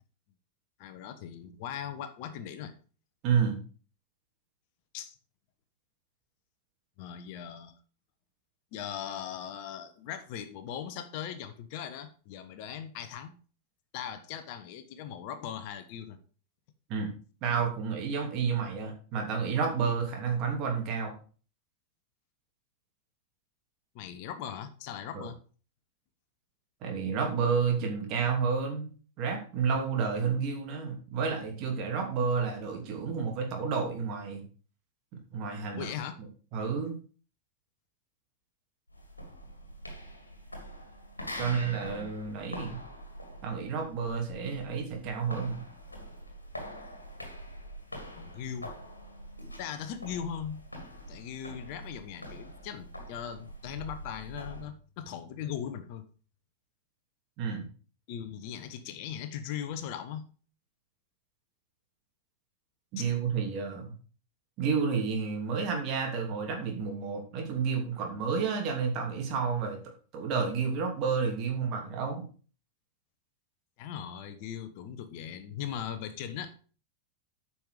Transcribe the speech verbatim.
hai bài đó thì quá quá quá kinh điển rồi. Ừ. Mà giờ giờ Rap Việt mùa bốn sắp tới vòng chung kết rồi đó. Giờ mày đoán ai thắng? Tao chắc tao nghĩ chỉ có một rapper hay là Gil thôi. Ừ. Tao cũng nghĩ giống y như mày á, mà tao nghĩ rapper khả năng quánh của anh cao. Mày nghĩ rapper hả? Sao lại rapper? Ừ. Tại vì rapper trình cao hơn, rap lâu đời hơn Gil nữa. Với lại chưa kể rapper là đội trưởng của một cái tổ đội ngoài ngoài hành. Ủa vậy hả? Ừ. Cho nên là đấy, tao nghĩ rapper sẽ ấy sẽ cao hơn. Gil, ta ta thích Gil hơn. Tại Gil rap mấy dòng nhạc kiểu chắc là cho ta thấy nó bắt tai, nó nó nó thuận với cái gu của mình hơn. Ừ. Gil chỉ nhạc nó trẻ trẻ, nhạc nó drill drill với sôi động á. Gil thì uh, Gil thì mới tham gia từ hồi Rap Việt mùa một, nói chung Gil còn mới á, cho nên tao nghĩ so về tuổi đời Gil với rapper thì Gil không bằng đâu. Chắn rồi, Gil cũng thuộc về, nhưng mà về trình á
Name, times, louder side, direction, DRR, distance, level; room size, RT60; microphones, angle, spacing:
voice 1, 0.8-2.7 4.9-5.1 7.0-7.7 8.7-13.3 13.9-16.2 23.9-25.4 35.7-36.2 41.3-42.1 48.1-48.7 49.6-50.6 51.1-56.1 58.1-60.2 63.0-63.1 73.8-76.5, left 9 dB, 45° left, 11 dB, 1.1 m, -39 dB
voice 2, 3.2-3.6 16.9-17.1 17.4-21.1 25.1-25.3 26.8-28.9 29.2-34.4 35.3-35.9 36.2-37.0 41.4-42.8 43.4-45.6 57.4-57.7 62.9-63.9 64.6-69.8 70.1-72.2, right 5 dB, 40° right, 1 dB, 3.0 m, -30 dB
sound 1, 38.9-54.7, equal, 80° left, 1.8 m, -45 dB
9.1 x 5.7 x 5.0 m, 0.39 s
figure-of-eight pair, 90°, 0 cm